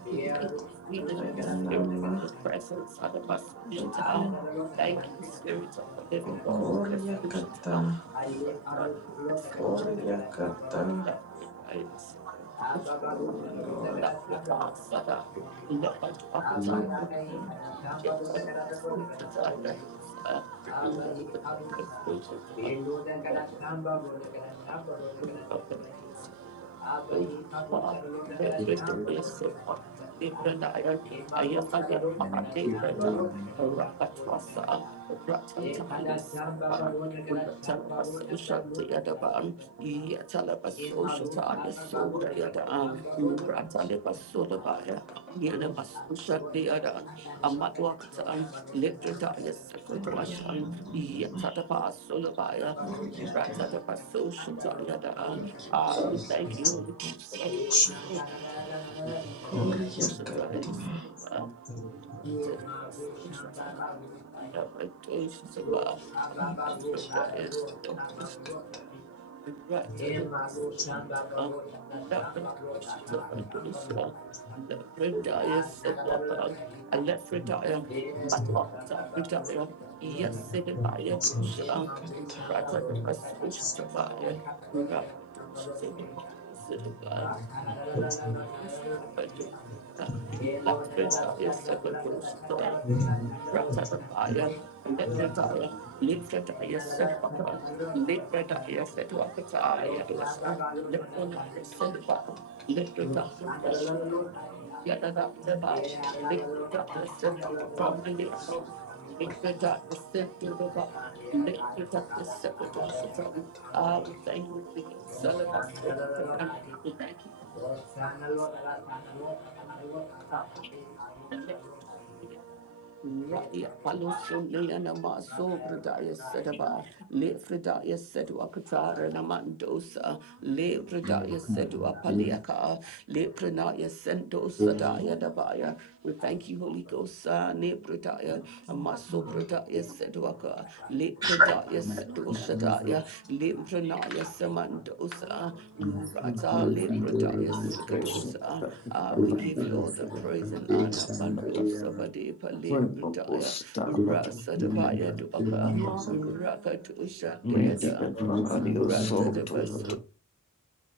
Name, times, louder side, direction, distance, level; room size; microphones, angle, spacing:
voice 1, 0.0-2.5 3.9-5.4 5.8-5.9 6.3-6.4 6.7-7.3 8.1-9.9 10.2-10.8 12.6-14.7 15.4-15.8 16.4-19.8 20.6-22.1 22.5-25.4 25.8-26.3 26.8-29.3 30.0-30.5 31.0-34.9 35.6-38.8 39.1-39.2 39.9-40.1 40.8-42.2 42.8-43.3 45.5-46.7 47.1-47.8 48.1-49.5 49.9-50.9 51.7-51.9 52.4-54.0 54.4-54.8 55.1-56.1 56.4-56.6 57.5-60.1 62.2-64.6 65.6-68.6 68.9-69.0 69.9-74.3 75.4-77.1 77.9-79.5 80.0-80.8 81.6-82.9 83.2-83.8 84.2-84.3 84.7-85.1 85.5-86.3 87.1-89.6 90.4-93.2 93.5-94.1 94.3-95.5 96.5-98.7 98.9-99.0 99.8-101.8 103.0-104.9 105.7-107.9 108.5-109.1 110.7-111.7 112.1-113.3 113.6-114.1 115.1-116.7 117.5-122.3 123.2-123.5 123.8-124.2 125.3-125.8 126.2-126.7 128.7-129.0 131.9-132.0 133.3-133.5 134.3-134.5 136.2-136.3 138.9-139.0 140.3-140.4 140.8-141.3 142.3-142.4 143.5-143.7 144.4-144.8 145.2-145.6 145.9-146.2 146.7-146.8 147.5-148.2 148.6-148.7 149.1-149.3 150.1-150.2 155.3-155.9 158.1-158.2, left 1 dB, 50° left, 1.3 m, -37 dB
voice 2, 1.1-2.3 3.8-4.5 6.2-8.0 9.6-11.1 13.1-14.0 16.7-17.0 17.3-17.5 44.5-44.6 45.5-45.6 48.3-48.5 49.9-51.6 52.8-53.6 55.3-56.5 57.8-57.9 59.4-61.1 66.4-66.5 67.0-67.1 81.4-81.5 81.7-81.8 82.3-82.6 105.4-105.6 105.9-106.1 107.2-107.5 107.8-107.9 108.4-108.5 112.7-112.9 138.7-139.4 142.5-142.6 142.9-143.0 143.4-143.5 143.8-144.2, equal, ahead, 1.2 m, -35 dB
voice 3, 14.5-15.2 15.7-16.1 18.9-19.0 19.4-19.7 20.3-20.4 20.8-21.0 22.1-22.2 23.3-23.4 27.1-27.3 27.7-27.9 28.4-28.8 29.1-29.2 30.2-31.0 31.4-32.0 32.6-32.9 33.6-33.8 34.3-34.4 34.7-34.8 35.3-35.4 37.3-37.4 37.7-37.8 38.5-38.6 38.9-39.5 39.8-40.2 40.4-40.5 41.0-41.1 41.4-41.6 41.9-42.9 43.2-43.5 44.3-44.8 45.4-45.7 46.3-46.9 47.4-47.9 48.3-48.4 48.7-49.3 50.2-50.3 50.5-50.7 50.9-51.3 51.7-52.7 53.3-53.5 54.1-54.3 54.6-55.4 55.7-56.0 56.3-56.8 57.4-57.5 60.4-60.5 61.3-61.4 62.5-62.6 64.6-64.7 65.1-65.3 65.7-65.8 67.2-67.5 69.7-69.8 71.4-71.5 72.1-72.2 74.0-74.1 75.0-75.6 76.1-76.5 76.9-77.8 78.5-78.6 79.5-79.7 80.2-80.3 80.7-80.8 81.0-81.2 81.7-81.9 82.5-82.8 83.4-83.5 83.9-84.3 84.7-85.0 90.7-91.5 91.8-92.1 92.5-92.7 93.5-93.6 94.2-94.5 95.2-95.7 96.0-96.4 96.7-96.8 97.4-97.5 97.9-98.4 98.7-98.8 99.1-99.3 99.5-99.9 100.5-100.6 100.9-101.3 101.8-101.9 102.7-103.1 103.6-103.7 104.9-105.8 106.7-107.3 107.8-108.3 109.4-109.8 110.1-110.8 111.3-111.5 112.8-112.9 113.8-114.0 114.3-114.4 115.2-115.4 116.4-116.5 120.3-120.4 123.3-125.6 125.9-126.1 126.6-126.8 127.1-127.3 127.7-128.0 128.7-129.4 129.7-130.1 130.5-131.4 131.8-132.8 133.1-134.5 134.8-135.7 136.2-137.7 138.0-138.4 138.7-139.2 139.5-139.8 140.2-140.3 140.9-141.8 142.6-143.0 143.3-144.7 145.4-145.5 145.8-146.1 146.4-147.5 148.5-148.6 148.9-149.9 150.2-150.4 150.7-150.9 151.2-151.6 152.0-152.1 152.6-152.8 153.3-153.5 153.9-154.2 154.5-155.1 155.6-157.3 157.6-157.9 158.5-159.7 159.9-160.0, right 7 dB, 65° right, 0.3 m, -30 dB
voice 4, 28.6-29.0 32.2-33.5 56.0-56.1 73.3-73.4 75.1-75.3 124.1-124.4 131.0-132.4 134.6-135.0 139.7-139.8 141.2-141.5 141.8-142.0 142.3-142.9 145.8-148.1 149.2-152.0 154.0-156.2 157.5-157.7 158.2-160.0, equal, 15° right, 0.6 m, -31 dB
voice 5, 56.5-56.9 57.7-57.9 59.0-59.1 59.5-59.7 61.3-61.9 69.9-70.2 73.9-74.0 78.4-78.6 80.2-80.9 81.2-81.5 82.7-83.1 83.6-83.7 86.8-87.5 87.9-88.3 90.1-90.4 92.8-93.3 93.7-93.8 94.2-94.3 95.0-95.5, left 2 dB, 80° left, 1.0 m, -32 dB
voice 6, 147.9-148.3 148.6-148.7 149.1-149.5 151.5-151.6 152.7-154.2 154.6-154.9 157.4-160.0, left 2 dB, 25° left, 0.4 m, -32 dB
3.3 x 2.9 x 2.4 m
head